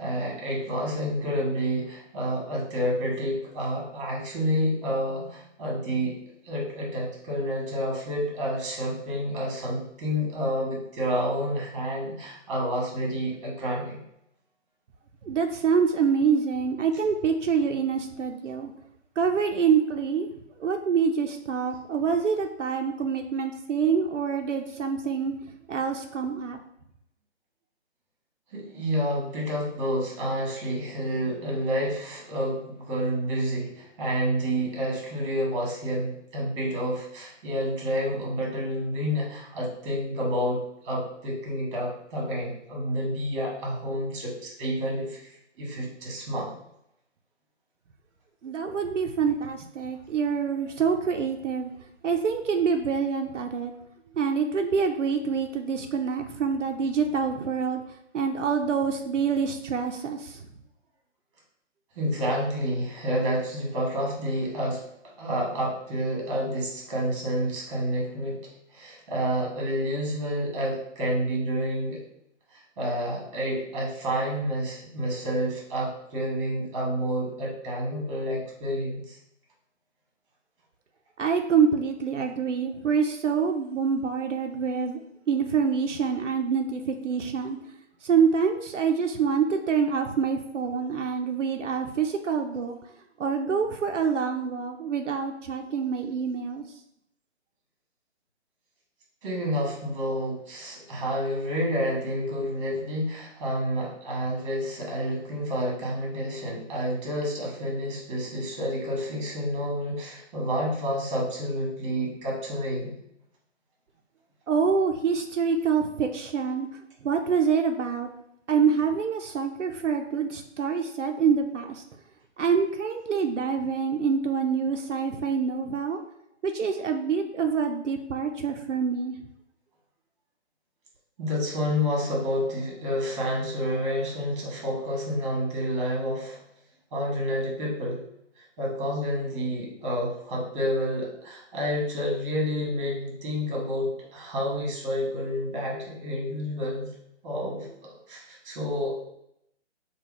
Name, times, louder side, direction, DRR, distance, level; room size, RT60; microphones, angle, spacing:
voice 1, 0.0-6.2 6.4-14.0 28.5-45.3 45.6-46.5 61.9-72.0 72.5-79.2 99.2-112.9 131.2-136.4 136.9-138.0 138.4-146.9 147.2-148.9, equal, 25° right, -2 dB, 1.3 m, -29 dB
voice 2, 15.2-18.7 19.2-20.3 20.6-25.3 25.7-26.6 48.4-51.7 52.0-53.7 54.1-57.8 58.1-60.5 81.2-85.0 85.3-87.6 88.0-92.7 93.2-96.7 114.5-116.7 117.0-118.1 118.5-121.8 122.4-126.0 126.4-129.2, right 6 dB, 75° right, 4 dB, 0.5 m, -26 dB
4.3 x 2.3 x 3.7 m, 0.77 s
figure-of-eight pair, 145°, 37 cm